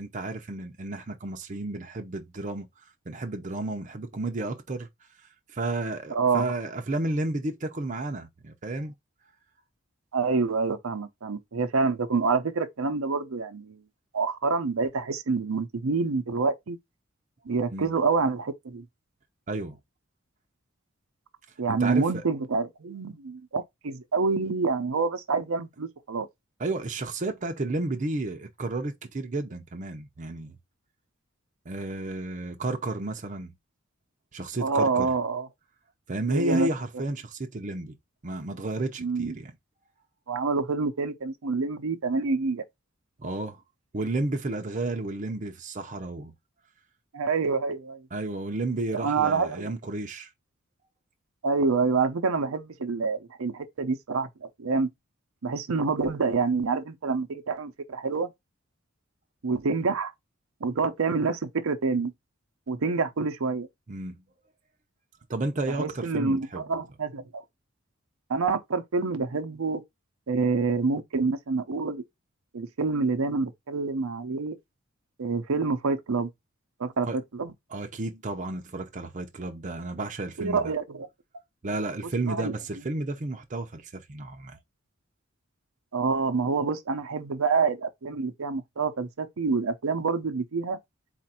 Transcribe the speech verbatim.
انت عارف ان ان احنا كمصريين بنحب الدراما، بنحب الدراما وبنحب الكوميديا اكتر. ف اه، فافلام الليمبي دي بتاكل معانا، يعني فاهم. ايوه ايوه، فاهمك فاهمك، هي فعلا بتكون. وعلى فكره الكلام ده برضو يعني مؤخرا بقيت احس ان المنتجين دلوقتي مم. بيركزوا قوي على الحته دي. ايوه. انت يعني عارف. المنتج بتاع الفيلم مركز قوي، يعني هو بس عايز يعمل فلوس وخلاص. ايوه، الشخصيه بتاعت الليمبي دي اتكررت كتير جدا كمان يعني. آه كركر مثلا، شخصيه اه اه كركر. اه، فاهم، هي هي هي نفس حرفيا شخصيه الليمبي ما ما اتغيرتش كتير مم. يعني. وعملوا فيلم تاني كان اسمه الليمبي ثمانية جيجا. اه، والليمبي في الادغال والليمبي في الصحراء و... ايوه ايوه ايوه. ايوه، والليمبي راح انا لايام بحب، قريش. ايوه ايوه، على فكره انا ما بحبش ال- الح- الحته دي الصراحه في الافلام. بحس ان هو بيبدا، يعني عارف انت لما تيجي تعمل فكره حلوه وتنجح، وتقعد تعمل نفس الفكره تاني وتنجح كل شويه. امم طب انت ايه اكتر بحس ان فيلم بتحبه الموضوع ده؟ كذا. انا اكتر فيلم بحبه، آه، ممكن مثلا اقول الفيلم اللي دايما بتكلم عليه، آه، فيلم فايت كلاب. اتفرجت على ف... فايت كلاب؟ اكيد طبعا اتفرجت على فايت كلاب، ده انا بعشق ايه الفيلم ده. رايك بقى؟ لا لا، بص الفيلم بقى ده، بس الفيلم، الفيلم ده فيه محتوى فلسفي نوعا ما. اه ما هو بص، انا احب بقى الافلام اللي فيها محتوى فلسفي، والافلام برضو اللي فيها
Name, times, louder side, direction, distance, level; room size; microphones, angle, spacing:
voice 1, 0.0-2.7 3.1-4.9 5.5-9.0 17.7-17.9 19.5-19.8 21.7-22.2 26.6-30.6 31.7-33.5 34.3-35.1 36.1-37.9 38.2-39.5 43.2-43.6 43.9-46.3 48.1-50.3 63.9-64.1 65.3-66.7 77.1-77.2 77.7-80.7 81.6-84.6, right 2 dB, 40° right, 0.6 m, -32 dB
voice 2, 6.1-6.5 10.1-13.8 14.1-16.8 17.5-18.8 21.6-26.3 34.6-35.5 36.3-36.7 39.0-39.3 40.3-42.6 47.1-48.1 48.9-49.7 51.4-54.9 55.4-58.3 59.4-60.1 60.6-62.1 62.7-63.7 65.8-67.4 68.3-69.8 70.3-72.0 72.5-74.6 75.2-76.3 76.8-77.5 80.4-81.1 82.3-82.5 85.9-90.8, right 4 dB, 90° right, 0.6 m, -27 dB
4.3 x 2.5 x 4.2 m
head